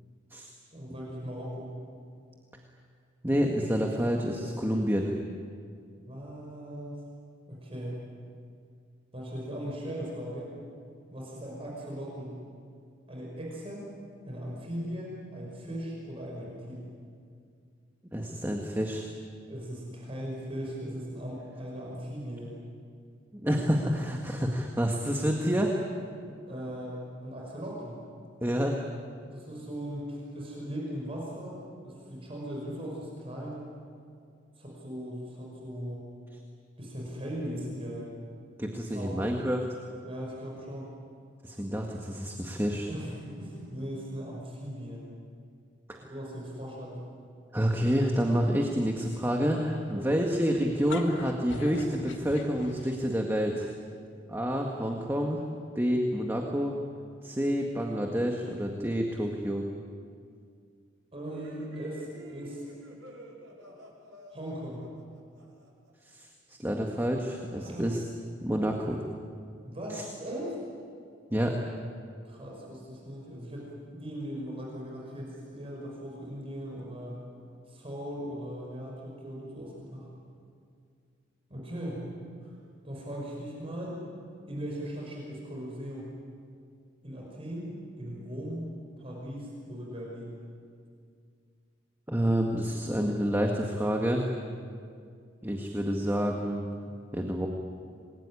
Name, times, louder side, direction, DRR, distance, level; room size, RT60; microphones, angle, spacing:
voice 1, 0.7-1.8 6.1-7.0 7.5-8.0 9.1-10.5 11.1-12.4 13.1-13.9 14.3-16.8 19.4-22.5 26.5-28.0 29.2-33.6 34.6-36.0 36.8-38.1 38.7-39.2 40.0-40.9 42.5-42.6 42.9-45.0 46.1-47.0 49.9-50.1 61.1-62.6 64.3-64.8 67.6-67.9 69.6-70.6 72.2-77.2 77.7-80.1 81.5-82.1 82.4-82.5 82.8-84.0 84.5-86.1 87.0-88.6 89.0-90.3, equal, 30° right, -3 dB, 5.6 m, -39 dB
voice 2, 3.2-5.1 18.1-19.1 23.4-25.7 28.4-28.8 38.6-39.7 41.4-42.9 45.9-46.1 47.5-53.7 54.3-55.4 55.8-56.8 57.2-59.7 66.1-68.1 68.4-69.0 69.9-70.1 71.3-71.6 92.1-94.3 95.4-96.6 97.1-97.5, equal, 10° right, 1 dB, 1.8 m, -28 dB
sound 1, 50.6-53.2, left 3 dB, 70° left, 2.4 m, -41 dB
sound 2, 61.3-65.9, equal, 90° right, 6.1 m, -51 dB
27.0 x 21.0 x 10.0 m, 2.2 s
head